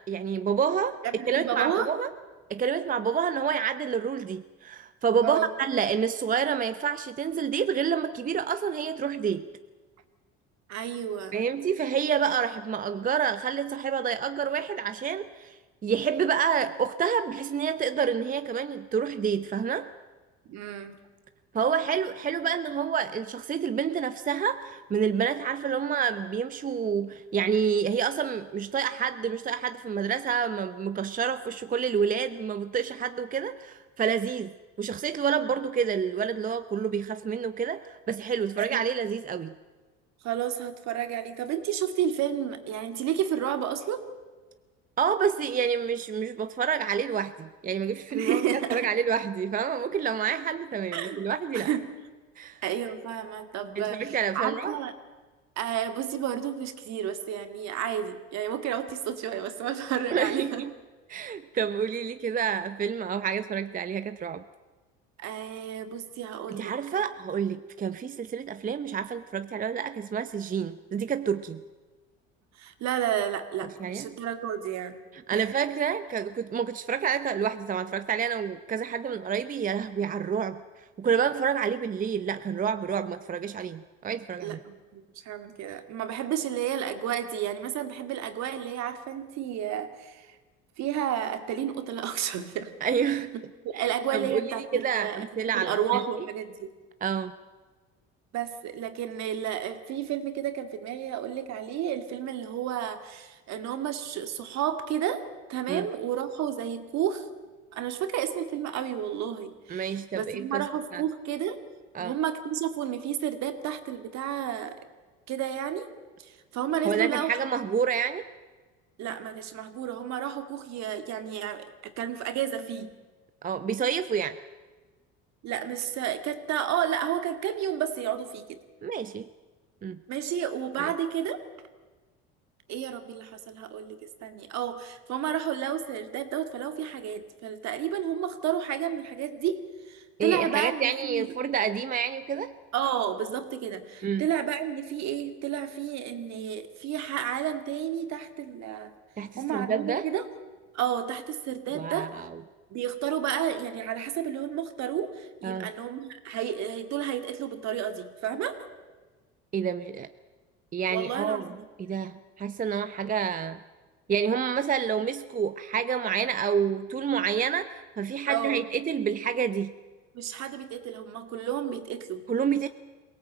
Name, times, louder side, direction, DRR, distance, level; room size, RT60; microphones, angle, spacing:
voice 1, 0.1-1.0 1.3-2.1 2.5-9.5 11.3-19.9 21.5-39.6 45.0-48.4 48.7-51.7 52.4-52.6 53.8-54.8 60.1-60.7 61.1-64.4 66.5-71.6 73.8-74.1 75.1-80.6 81.0-84.6 85.7-85.8 92.8-93.4 93.8-93.9 94.1-96.0 97.0-97.3 105.7-105.9 109.7-110.7 110.9-111.0 111.9-112.2 116.8-118.2 123.4-124.4 128.8-129.3 129.8-130.0 130.8-130.9 140.2-142.6 144.0-144.3 149.2-150.1 151.7-152.4 155.4-155.7 159.5-160.1 160.7-161.5 161.8-163.6 164.1-169.8 172.3-172.7, right 7 dB, 25° right, 11 dB, 0.8 m, -28 dB
voice 2, 1.0-1.9 5.2-5.5 10.7-11.4 20.5-21.0 38.6-38.8 40.2-44.1 48.1-48.9 50.9-51.2 51.5-51.9 52.6-54.9 55.6-60.6 65.2-67.1 72.6-75.0 75.3-75.5 84.4-90.4 90.8-92.7 93.1-93.2 93.6-96.7 98.3-107.3 107.7-111.6 112.0-114.8 115.3-115.9 116.2-117.4 119.0-122.9 125.4-128.6 130.1-131.4 132.7-141.3 142.7-148.9 149.4-150.3 150.7-152.3 152.7-158.6 160.9-161.7 168.3-168.6 170.1-172.3, right 10 dB, 60° right, 10 dB, 2.2 m, -31 dB
22.5 x 18.0 x 8.8 m, 1.3 s
supercardioid pair, 105°, 30 cm